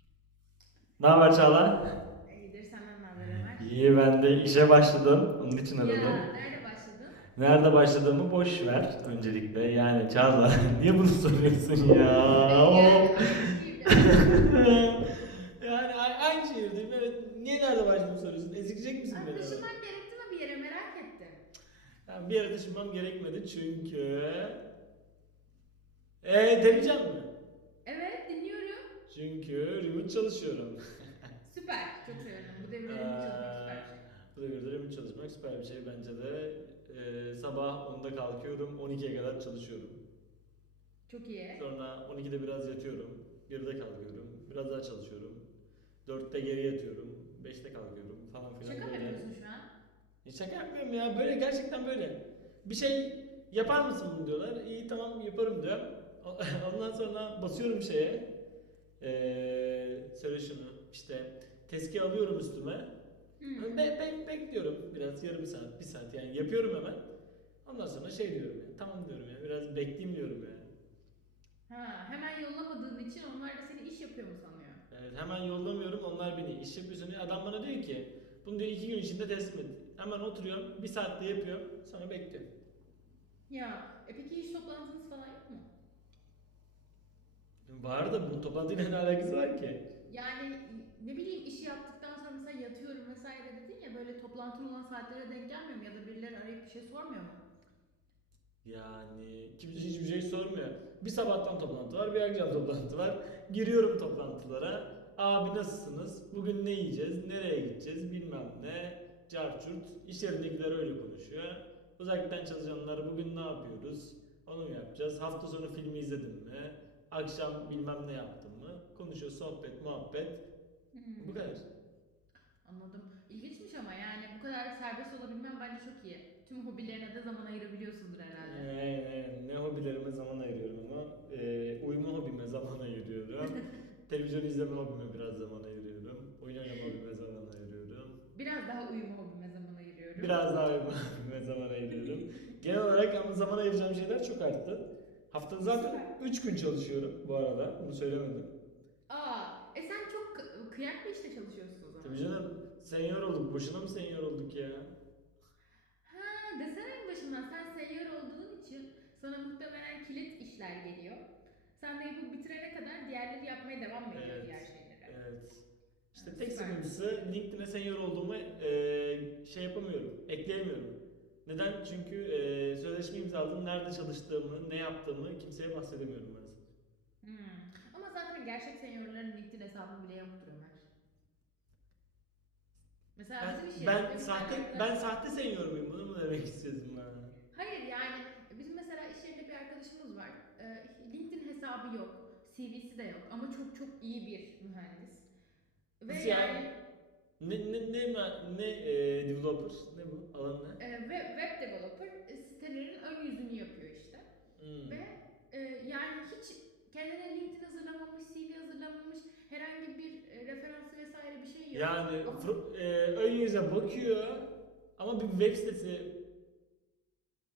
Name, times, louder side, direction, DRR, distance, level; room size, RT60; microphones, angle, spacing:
voice 1, 1.0-1.9 3.3-6.2 7.4-13.5 13.8-19.6 22.1-24.6 26.2-27.2 29.2-30.9 31.2-31.3 32.9-33.9 34.4-36.6 36.9-39.9 41.6-43.1 43.5-45.4 46.1-49.1 50.3-52.1 52.6-53.1 53.5-55.9 56.2-58.2 59.0-61.3 61.7-62.9 63.6-65.7 65.9-67.0 67.7-70.6 74.9-78.0 78.5-79.7 80.0-81.6 81.9-82.4 87.7-89.8 98.7-100.7 101.0-103.1 103.5-104.8 105.2-108.9 109.3-109.8 110.1-111.6 112.0-113.9 114.5-116.7 117.1-120.3 121.2-121.5 128.4-133.5 134.1-138.1 140.2-142.2 142.6-144.8 145.3-148.4 152.0-152.5 152.9-154.8 164.2-164.4 165.1-165.4 166.4-170.9 171.5-176.4 183.4-183.5 183.8-187.2 196.2-196.5 197.4-200.7 204.6-204.9 211.7-214.5 215.0-216.1, right 2 dB, 40° right, 5 dB, 1.1 m, -31 dB
voice 2, 2.3-3.7 5.8-7.2 11.3-11.7 12.5-14.2 19.1-21.4 26.7-26.9 27.9-28.9 31.4-34.0 41.1-41.6 48.6-49.6 63.4-63.8 71.7-74.8 83.5-85.7 90.1-97.4 120.9-121.6 122.3-128.7 133.4-133.8 136.6-137.0 138.3-140.4 142.0-142.5 143.0-143.2 145.7-146.1 149.1-152.2 155.6-161.5 161.8-165.1 166.1-167.3 177.2-180.8 183.2-185.1 187.5-195.5 196.0-196.7 200.8-204.3 204.8-205.2 205.5-206.6 206.9-212.5, right 2 dB, 25° right, 1 dB, 0.7 m, -44 dB
10.5 x 3.7 x 7.0 m, 1.3 s
cardioid pair, 170°, 37 cm